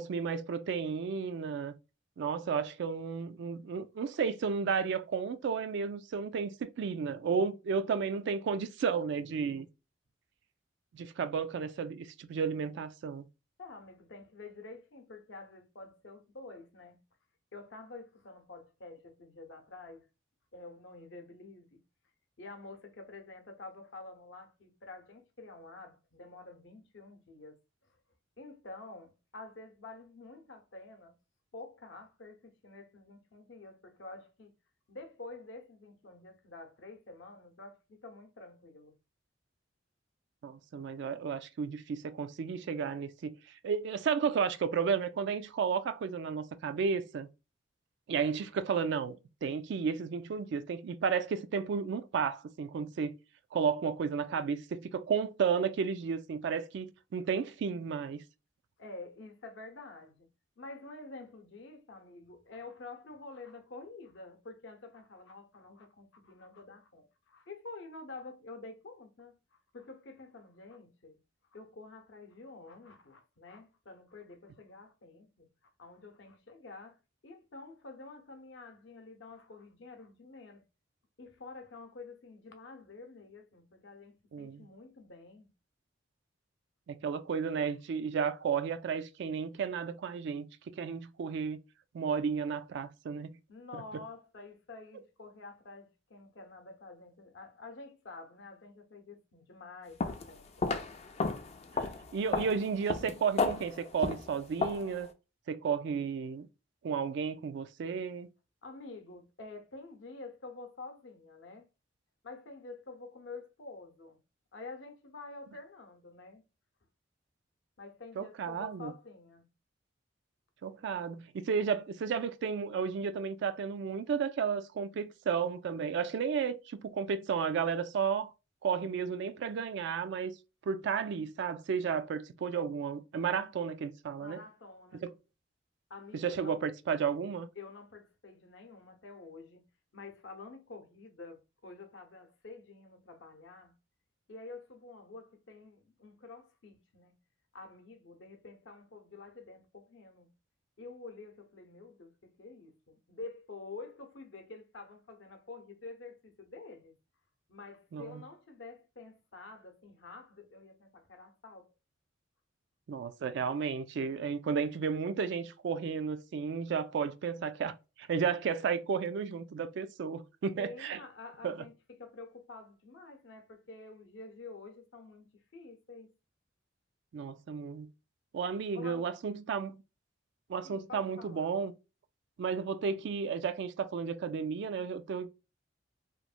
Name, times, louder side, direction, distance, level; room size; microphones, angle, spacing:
voice 1, 0.0-1.7 2.2-9.7 10.9-13.3 40.4-43.4 43.6-47.3 48.1-53.2 53.5-58.2 84.3-84.7 86.9-91.6 91.9-93.4 93.7-93.8 101.7-105.1 105.5-106.5 106.8-108.3 118.2-118.9 120.6-128.3 128.6-130.3 130.7-134.4 135.0-135.1 136.2-137.5 157.9-158.2 162.9-171.0 171.4-171.6 177.1-177.9 178.3-179.8 180.5-181.7 182.4-185.3, right 6 dB, 65° right, 0.3 m, -33 dB
voice 2, 13.6-17.0 17.5-20.1 20.5-21.8 22.4-28.0 28.4-31.2 31.5-34.6 34.9-39.0 58.8-71.2 71.5-75.5 75.8-77.0 77.2-80.6 81.2-85.5 93.5-100.5 108.6-111.7 112.2-114.2 114.5-116.5 117.8-119.5 134.2-135.0 135.9-136.6 137.6-139.6 139.9-143.7 144.3-147.1 147.5-150.3 150.8-156.9 157.5-161.7 170.6-176.1 178.7-179.1 180.6-181.5, left 3 dB, 70° left, 0.7 m, -49 dB
sound 1, 100.0-100.3 100.6-105.0, left 4 dB, 35° left, 0.4 m, -33 dB
3.0 x 2.1 x 2.4 m
head